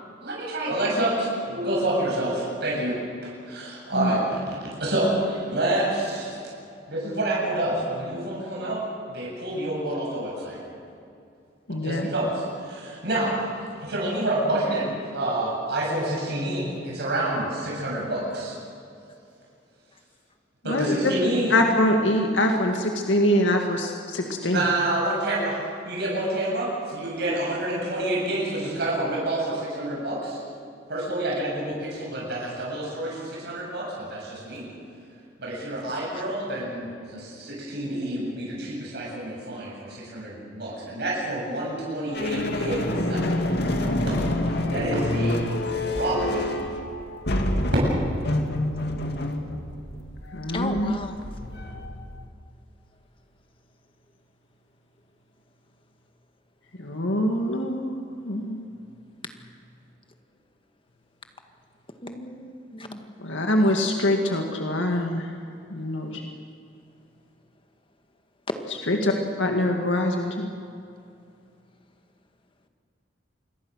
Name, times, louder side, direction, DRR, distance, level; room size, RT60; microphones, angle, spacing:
voice 1, 0.2-6.5 6.9-10.6 11.8-13.4 13.7-18.6 20.6-21.5 24.5-25.6 25.8-30.4 30.9-34.7 35.4-43.2 44.7-45.4 45.8-46.6, right 1 dB, 65° right, -4 dB, 7.8 m, -28 dB
voice 2, 11.7-12.1 20.7-20.9 21.5-24.6 50.3-50.9 56.8-58.7 63.2-65.3 65.7-66.3 68.9-69.1 69.4-70.5, left 1 dB, 90° left, 2 dB, 2.2 m, -24 dB
sound 1, 42.1-52.2, left 1 dB, 60° left, 2.4 m, -28 dB
voice 3, 50.5-51.2 62.0-63.0, left 1 dB, 30° left, 6 dB, 2.0 m, -34 dB
28.0 x 21.5 x 6.5 m, 2.5 s
head